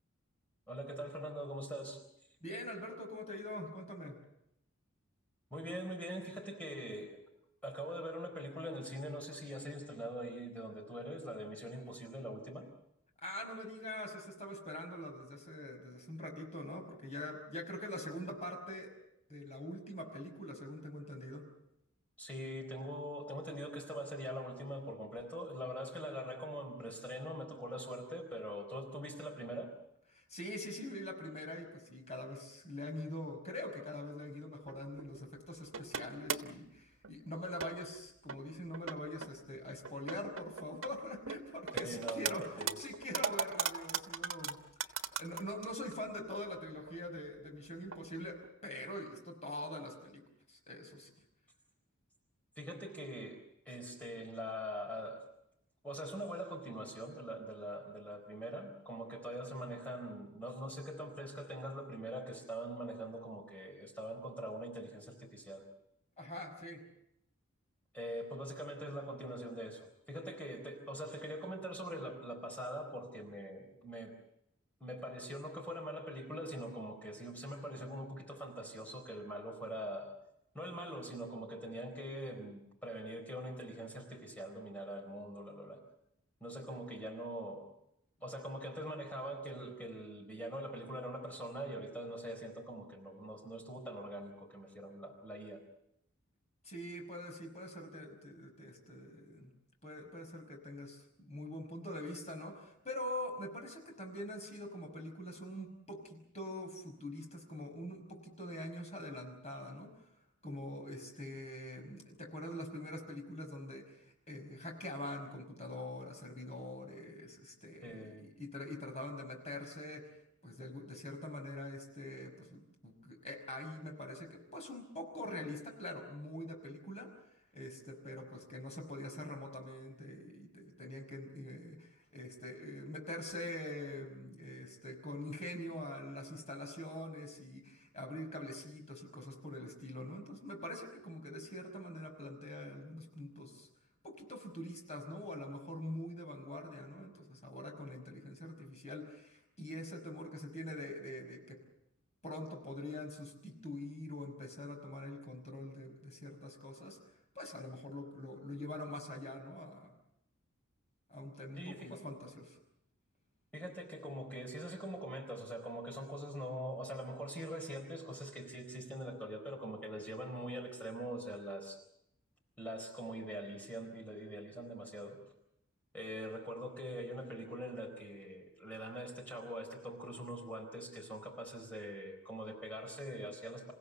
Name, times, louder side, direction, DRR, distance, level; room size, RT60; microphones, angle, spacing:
voice 1, 0.7-2.0 5.5-7.2 7.6-12.7 22.2-29.7 41.7-42.8 52.6-53.4 53.7-55.2 55.8-65.6 67.9-74.1 74.8-80.1 80.5-85.8 86.4-87.7 88.2-95.6 117.8-118.3 161.6-162.0 163.5-171.8 172.6-175.2 175.9-183.7, equal, 10° left, 2 dB, 4.2 m, -43 dB
voice 2, 2.4-4.2 13.2-18.9 19.3-21.4 30.1-44.6 44.8-50.2 50.5-51.1 66.2-66.8 96.6-99.5 99.8-110.1 110.4-120.2 120.4-127.2 127.5-143.7 144.0-151.6 152.2-157.0 157.3-159.9 161.1-162.6, left 1 dB, 35° left, 4 dB, 5.5 m, -44 dB
sound 1, 34.7-35.2 35.7-36.6 37.0-37.1 37.6-38.0 38.3-38.4 38.7-39.3 39.9-40.9 41.3-42.3 42.6-45.7 45.9-46.0 46.5-46.6 46.9-47.0 47.9-48.0 48.4-48.5, right 6 dB, 70° right, 1.5 m, -38 dB
28.5 x 16.5 x 8.2 m, 0.79 s
head